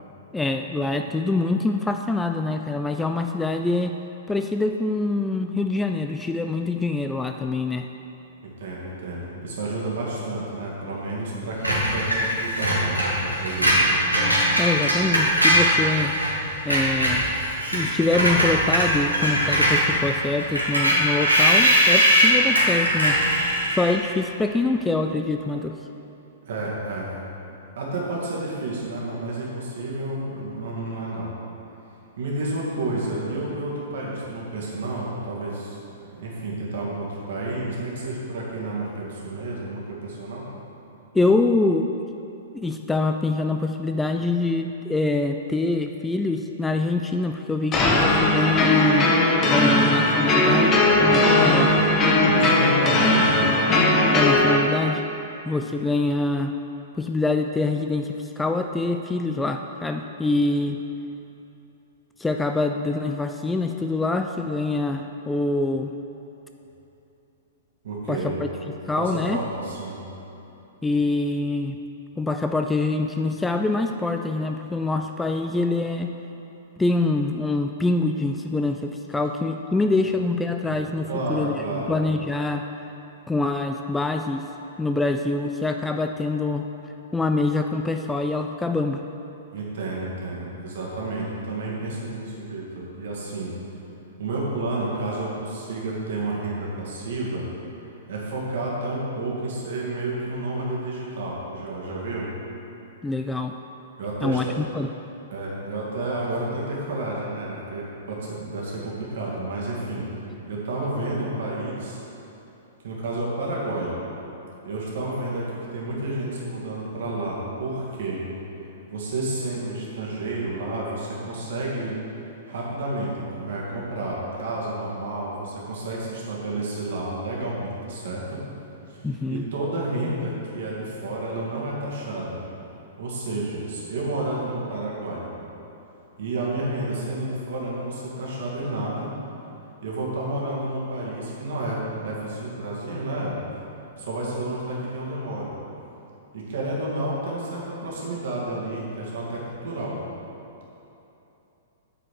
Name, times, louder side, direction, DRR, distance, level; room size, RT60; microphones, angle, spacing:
voice 1, 0.3-4.0 4.3-7.9 14.6-16.1 16.7-17.3 17.7-23.2 23.7-25.8 41.1-41.9 42.5-51.7 54.1-55.0 55.5-56.5 56.9-60.8 62.2-65.9 68.1-68.5 68.9-69.4 70.8-71.8 72.2-76.1 76.8-82.7 83.3-84.4 84.8-86.7 87.1-89.0 103.0-103.6 104.2-104.9 129.0-129.4, left 2 dB, 10° left, 5 dB, 0.3 m, -25 dB
voice 2, 8.6-13.8 26.5-27.1 27.8-31.3 32.2-40.5 52.2-53.4 67.8-68.5 69.0-70.0 80.7-80.8 81.1-81.9 89.5-93.5 94.2-97.5 98.1-102.3 104.0-104.6 105.3-110.0 110.5-112.0 112.8-114.0 114.6-115.4 115.7-118.2 118.9-122.0 122.5-128.4 128.9-129.0 129.3-132.4 133.0-135.3 136.2-139.1 139.8-143.4 144.0-145.5 146.3-150.0, right 2 dB, 55° right, -4 dB, 2.1 m, -30 dB
Screech, 11.6-16.3 16.6-24.1, equal, 90° right, 1.7 m, -21 dB
sound 1, 47.7-54.6, left 1 dB, 25° left, 1.1 m, -18 dB
8.5 x 5.0 x 6.5 m, 2.9 s
figure-of-eight pair, 110°, 0 cm